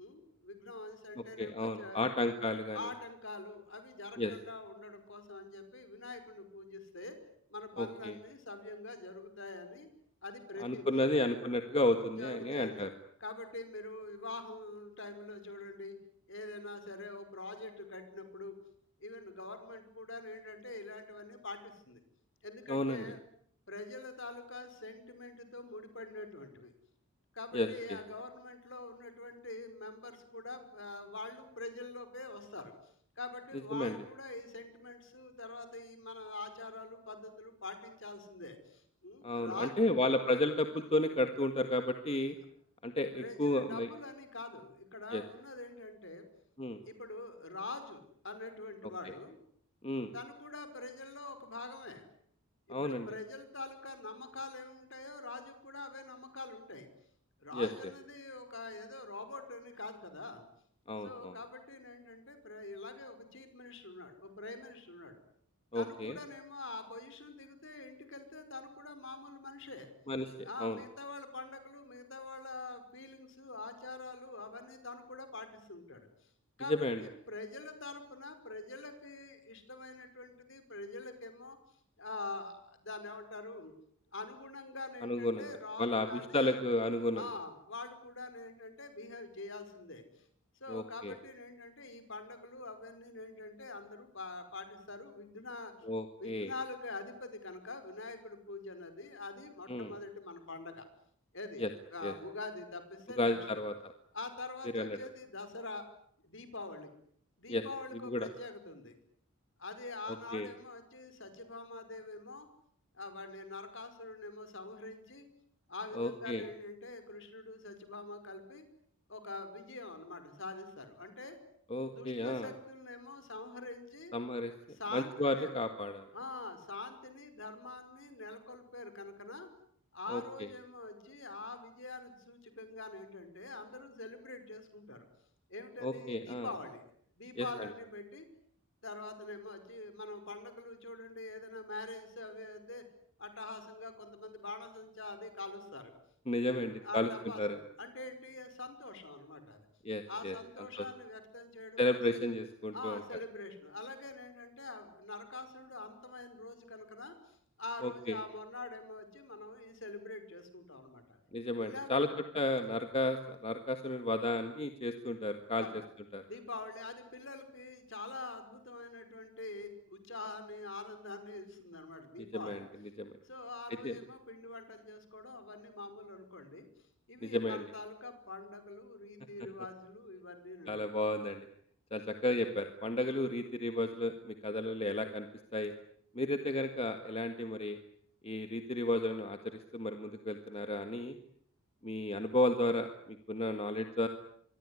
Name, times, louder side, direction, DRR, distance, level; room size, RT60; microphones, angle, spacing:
voice 1, 0.0-2.1 2.7-7.2 7.5-9.9 10.2-11.0 12.2-12.9 13.2-16.0 16.3-18.6 19.0-22.0 22.4-23.2 23.7-26.7 27.3-32.7 33.2-39.8 43.1-46.3 46.8-49.4 50.1-52.0 52.7-56.9 57.4-60.5 61.0-65.2 65.7-69.9 70.4-76.1 76.6-81.6 82.0-83.7 84.1-86.6 87.1-90.0 90.6-95.7 96.2-100.9 101.3-103.6 104.1-105.9 106.2-106.9 107.4-108.9 109.6-112.5 112.9-115.3 115.7-118.6 119.1-121.4 121.8-124.1 124.7-125.5 126.1-129.5 129.9-135.0 135.5-136.8 137.2-138.3 138.8-142.8 143.2-145.9 146.4-149.6 150.1-152.0 152.7-161.2 161.6-162.1 165.6-165.8 166.3-172.7 173.2-176.7 177.1-180.9, left 3 dB, 55° left, 9 dB, 5.3 m, -45 dB
voice 2, 1.4-2.8 4.2-4.3 7.8-8.1 10.6-12.9 22.7-23.0 27.5-28.0 33.7-34.0 39.2-42.3 42.8-43.9 45.1-45.2 46.6-46.8 49.8-50.1 52.7-53.1 57.5-57.7 60.9-61.3 65.7-66.2 70.1-70.8 76.7-77.0 85.0-87.3 90.7-91.1 95.8-96.5 99.7-99.9 101.6-101.7 102.0-102.1 103.2-103.9 104.7-105.0 107.5-107.6 108.0-108.3 110.1-110.5 115.9-116.4 121.7-122.5 124.1-124.5 124.9-126.1 130.1-130.2 135.8-136.5 137.4-137.7 146.3-147.1 147.4-147.6 149.8-150.3 150.8-150.9 151.8-153.0 157.8-158.2 161.3-162.1 162.3-165.7 166.1-166.2 172.3-172.6 173.0-173.1 173.8-173.9 177.2-177.6 180.7-181.5 181.9-185.3 185.5-185.7 186.1-187.8 188.2-191.1 191.8-194.1, left 1 dB, 25° left, 8 dB, 1.7 m, -33 dB
26.0 x 23.5 x 9.8 m, 0.66 s
head